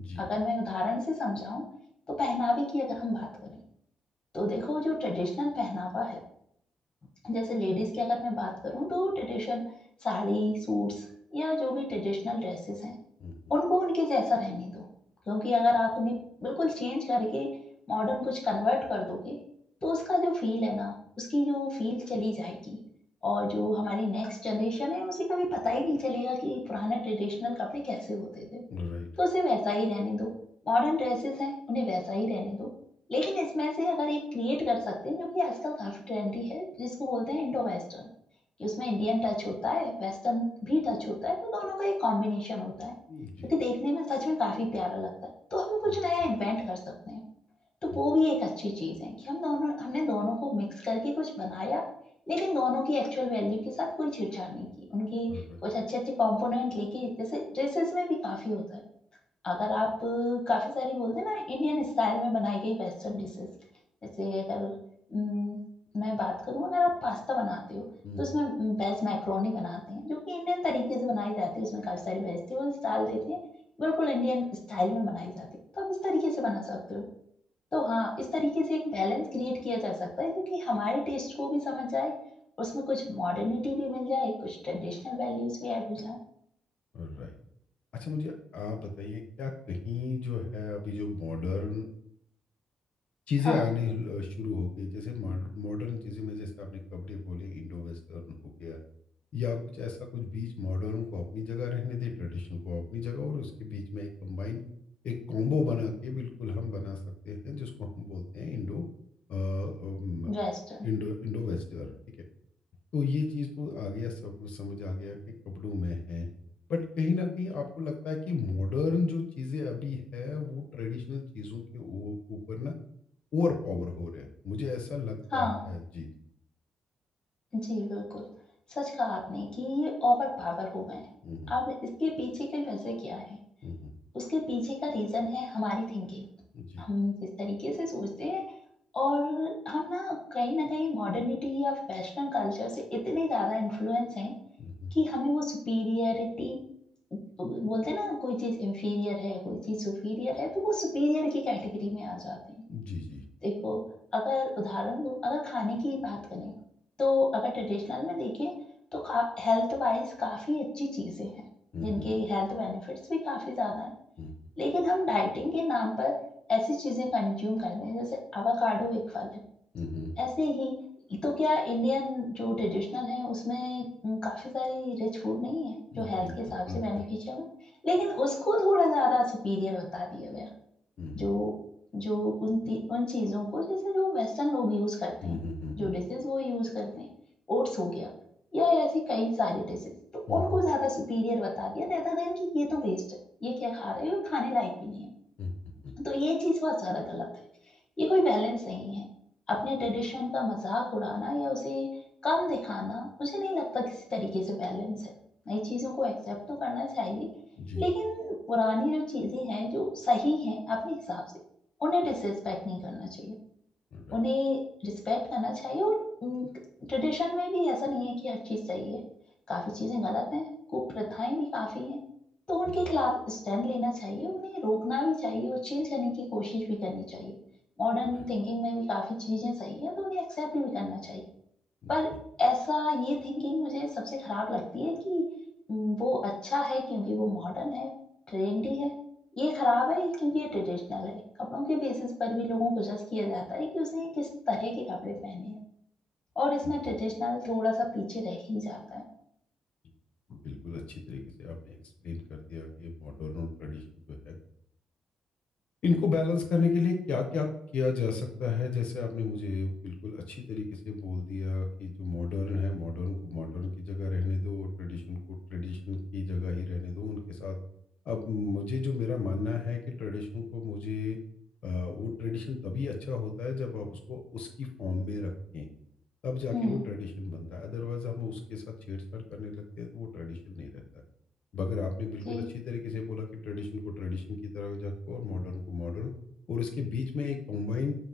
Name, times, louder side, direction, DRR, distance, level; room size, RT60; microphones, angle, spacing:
voice 1, 0.2-1.6 2.2-3.3 4.3-6.2 7.2-9.6 10.0-11.0 11.3-12.9 13.5-14.9 15.3-16.1 16.4-17.5 17.9-19.4 19.8-22.8 23.2-28.6 29.2-30.3 30.6-32.7 33.1-38.1 38.6-42.9 43.5-46.8 47.1-47.2 47.8-51.8 52.3-58.8 59.4-63.5 64.2-64.7 65.1-65.6 65.9-67.8 68.2-73.4 73.8-75.5 75.7-77.0 77.7-82.1 82.6-86.2 93.4-93.6 110.3-110.8 125.3-125.6 127.5-128.3 128.7-131.1 131.5-131.7 132.0-133.4 134.1-136.2 136.8-137.1 137.4-138.4 138.9-144.3 144.9-146.6 147.4-152.4 153.4-153.8 154.1-156.5 157.0-158.5 158.9-161.3 161.8-163.9 164.6-166.1 166.5-169.3 170.2-170.7 171.2-177.4 177.8-180.5 181.1-181.5 181.9-185.4 185.8-187.1 187.5-188.1 188.5-189.8 190.3-193.0 193.4-195.1 196.0-197.3 198.0-199.0 199.5-201.9 202.2-205.1 205.5-207.3 207.7-211.2 211.8-213.3 214.1-216.5 216.9-219.0 219.5-222.0 222.5-227.3 227.8-231.2 231.9-232.1 232.4-235.2 235.7-237.9 238.3-238.9 239.4-241.2 241.5-245.6 246.4-249.0 276.5-276.8 282.2-282.5, left 2 dB, 40° left, -1 dB, 0.9 m, -30 dB
voice 2, 28.7-29.1 43.1-43.5 45.9-46.0 55.3-55.5 68.0-68.2 86.9-87.3 87.9-91.9 93.3-98.8 99.3-104.6 105.0-108.8 109.3-110.3 110.8-112.1 112.9-116.3 116.7-122.7 123.3-126.1 131.2-131.5 133.6-133.9 136.5-136.9 144.6-144.9 152.7-153.2 161.7-162.1 164.2-164.3 169.7-170.1 175.9-176.3 176.7-176.8 181.0-181.3 182.6-182.7 185.2-185.9 190.3-190.4 195.4-195.5 195.8-195.9 207.6-207.9 213.9-214.2 222.7-222.8 228.1-228.2 231.8-231.9 246.6-246.7 250.3-251.8 252.0-254.3 255.8-267.6 268.1-271.2 271.6-275.7 276.2-280.8 281.5-286.1 286.5-287.9, left 4 dB, 70° left, 3 dB, 0.5 m, -33 dB
5.3 x 2.8 x 2.6 m, 0.71 s
cardioid pair, 80°, 2 cm